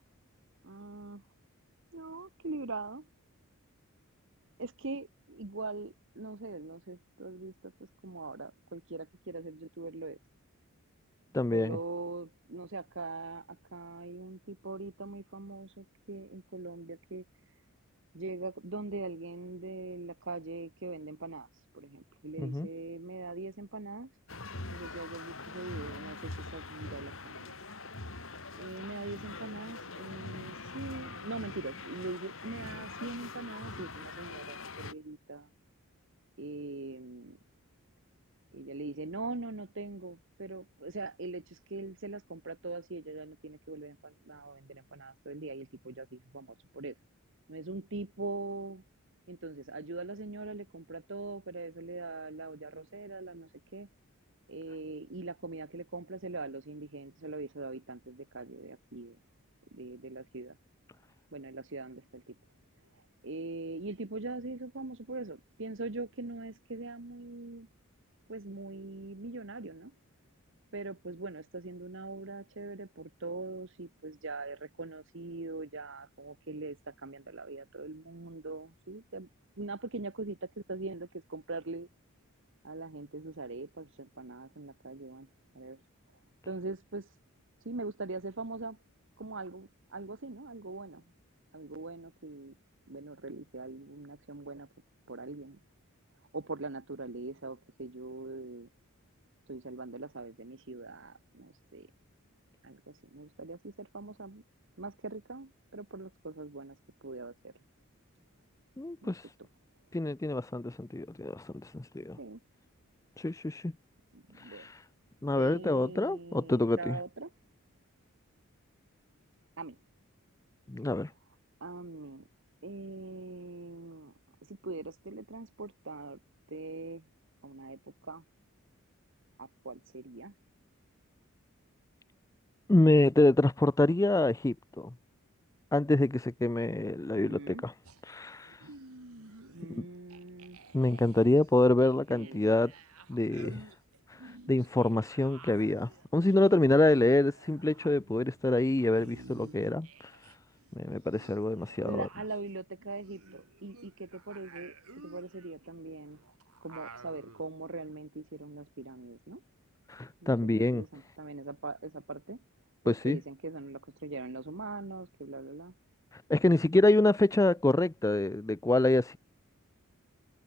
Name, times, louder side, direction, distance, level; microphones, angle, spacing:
voice 1, 0.6-1.2 1.9-3.1 4.6-10.2 11.5-17.2 18.1-24.1 24.7-27.5 28.6-35.5 36.4-37.4 38.5-47.0 47.5-48.8 49.3-53.9 54.5-59.2 59.7-60.6 61.3-62.3 62.9-67.7 68.3-69.9 70.7-79.3 79.6-81.9 82.6-85.3 85.5-85.8 86.5-87.2 87.6-88.8 89.2-91.0 91.5-92.6 92.9-94.7 95.1-95.6 96.3-98.7 99.5-101.9 102.6-104.4 104.8-107.5 109.0-109.5 112.2-112.4 114.1-114.7 115.4-117.3 119.6-119.8 120.8-120.9 121.6-122.3 122.6-124.1 124.4-126.2 126.5-127.0 127.4-128.2 129.4-130.3 137.1-137.6 139.5-140.6 142.1-142.5 151.8-156.2 156.6-159.4 160.2-162.4 162.8-165.7, right 3 dB, 55° right, 1.2 m, -42 dB
voice 2, 11.3-11.8 22.4-22.7 108.8-109.2 109.9-112.2 113.2-113.7 114.5-114.7 115.2-117.0 120.7-121.1 132.7-134.9 135.7-137.7 138.1-138.6 139.7-139.9 140.7-142.7 143.1-143.6 144.1-144.2 144.5-150.1 150.8-152.1 159.9-160.8 162.9-163.2 166.1-169.2, left 2 dB, 15° left, 0.4 m, -26 dB
sound 1, 24.3-34.9, left 3 dB, 60° left, 4.4 m, -43 dB
sound 2, 137.8-139.8 140.1-150.4 150.6-157.5, right 3 dB, 80° right, 3.0 m, -53 dB
head